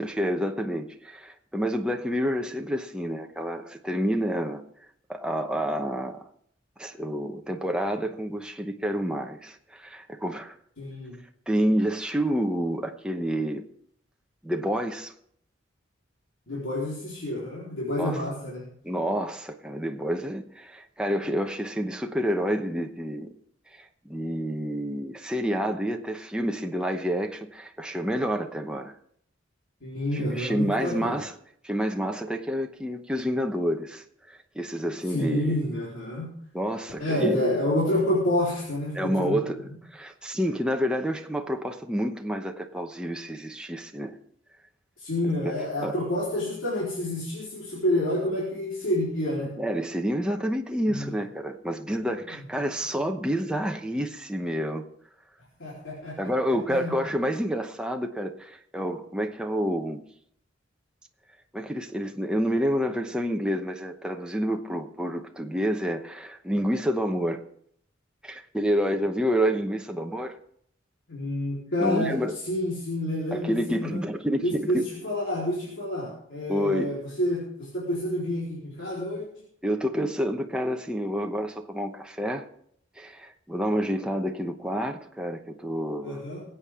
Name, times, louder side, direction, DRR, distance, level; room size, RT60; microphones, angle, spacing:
voice 1, 0.0-4.6 5.1-6.3 6.8-10.5 11.5-13.6 14.4-15.1 18.0-18.2 18.8-23.3 23.7-28.9 30.1-31.3 31.6-35.6 36.5-37.4 38.9-39.6 39.9-44.2 45.8-46.0 49.6-54.9 56.2-60.0 61.5-67.4 68.2-70.4 71.8-72.4 73.3-74.8 76.5-76.9 79.6-82.4 83.0-86.3, equal, 5° right, 3 dB, 0.9 m, -28 dB
voice 2, 10.8-11.1 16.5-18.7 29.8-31.2 35.1-36.3 37.0-39.4 45.0-49.5 50.9-51.1 55.6-56.2 56.7-57.0 71.1-74.0 74.4-79.2 86.0-86.4, left 1 dB, 70° left, -6 dB, 3.9 m, -28 dB
21.0 x 8.5 x 3.6 m, 0.66 s
head